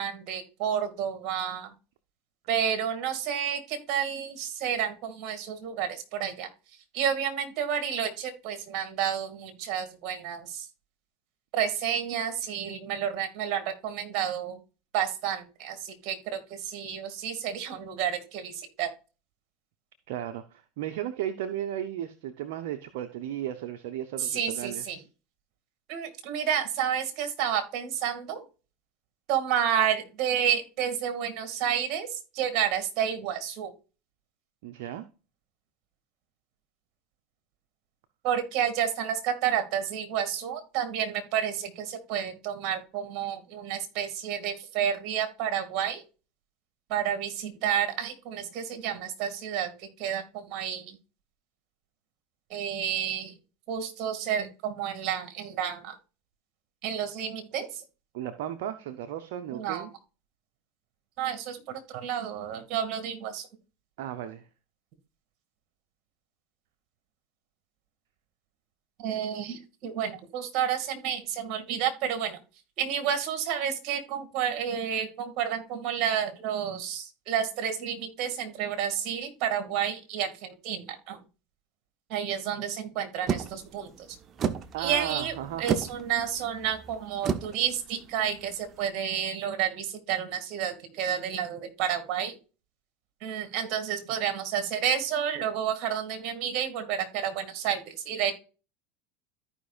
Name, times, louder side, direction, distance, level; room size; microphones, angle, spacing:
voice 1, 0.0-1.7 2.5-6.5 6.9-10.7 11.5-14.6 14.9-18.9 24.2-25.0 25.9-28.4 29.3-33.7 38.2-46.0 46.9-49.7 50.0-51.0 52.5-53.3 53.7-56.0 56.8-57.7 59.5-59.9 61.2-63.5 69.0-72.4 72.8-81.2 82.1-83.9 84.8-92.4 93.2-98.3, right 9 dB, 55° right, 2.1 m, -30 dB
voice 2, 20.1-25.0 34.6-35.0 58.1-59.9 64.0-64.5 84.7-85.7, right 11 dB, 70° right, 0.7 m, -35 dB
sound 1, 83.3-88.9, right 7 dB, 35° right, 0.7 m, -34 dB
14.0 x 5.2 x 2.4 m
hypercardioid pair, 95°, 0 cm